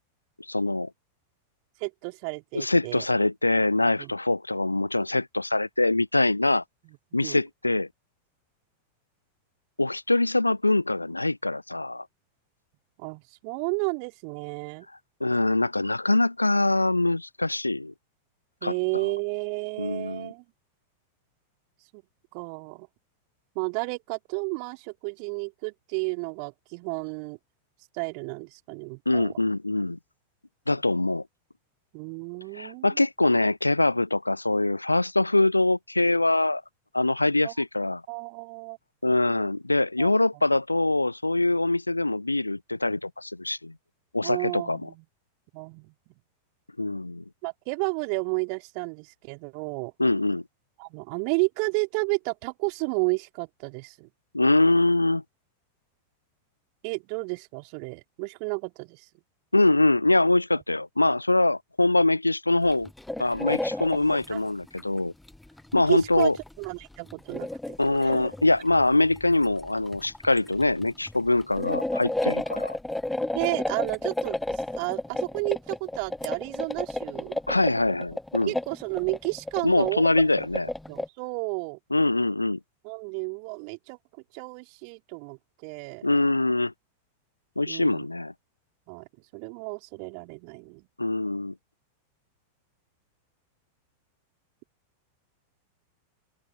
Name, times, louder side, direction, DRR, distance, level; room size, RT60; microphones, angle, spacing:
voice 1, 0.5-0.9 2.5-6.6 7.1-7.9 9.8-12.1 15.2-17.9 18.6-18.7 19.8-20.3 29.1-30.0 30.7-31.2 32.5-36.6 36.9-38.0 39.0-43.7 44.1-44.9 46.8-47.2 50.0-50.4 54.3-55.2 59.5-62.9 63.2-65.1 65.7-66.4 67.8-72.7 77.5-78.5 79.6-80.7 81.9-82.6 86.0-86.7 87.6-88.3 91.0-91.5, left 2 dB, 85° left, 0.9 m, -23 dB
voice 2, 1.8-3.1 3.8-4.1 6.8-7.4 13.0-14.9 18.6-20.4 21.9-22.0 22.3-22.9 23.6-27.4 27.9-29.3 31.9-32.9 37.4-37.5 38.1-38.8 40.0-40.2 44.2-45.0 45.5-46.1 47.4-49.9 50.8-54.1 56.8-59.1 64.3-64.4 65.9-66.3 66.6-67.8 73.3-77.4 78.5-80.0 80.9-81.8 82.8-84.0 84.3-86.0 87.7-88.1 88.9-89.1 89.3-90.9, right 40 dB or more, 45° right, 3.7 m, -32 dB
sound 1, 62.7-64.4 64.8-64.9 65.3-81.1, left 1 dB, 5° left, 0.8 m, -32 dB
open air
figure-of-eight pair, 90°, 0 cm